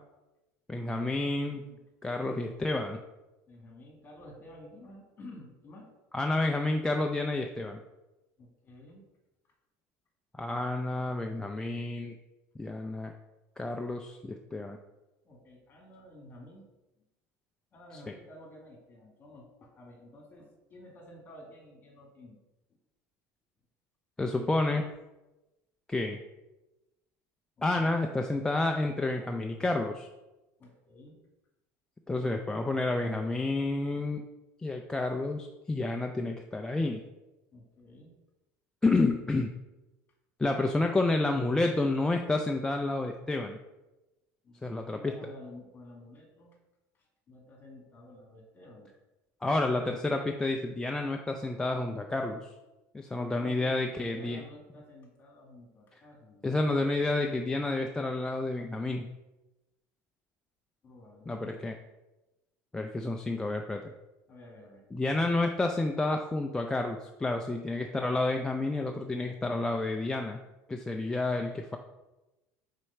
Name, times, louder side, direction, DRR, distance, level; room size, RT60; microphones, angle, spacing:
voice 1, 0.7-1.6 2.0-3.0 6.1-7.8 10.3-12.1 12.6-13.1 13.6-14.8 24.2-24.9 25.9-26.2 27.6-30.1 32.1-34.2 34.6-37.0 38.8-39.5 40.4-43.6 44.6-45.1 49.4-52.5 52.9-54.4 56.4-59.1 61.3-61.7 62.7-63.8 64.9-70.4 70.7-71.8, left 2 dB, 10° left, 3 dB, 0.4 m, -30 dB
voice 2, 1.7-2.5 3.5-5.9 8.4-9.0 15.2-16.7 17.7-22.4 27.7-28.0 30.6-31.2 37.5-38.1 44.4-46.6 46.9-48.9 53.1-53.7 54.0-56.5 60.8-61.6 64.3-64.8, left 1 dB, 30° left, 0 dB, 2.0 m, -51 dB
4.8 x 4.2 x 5.6 m, 1.0 s
cardioid pair, 130°, 6 cm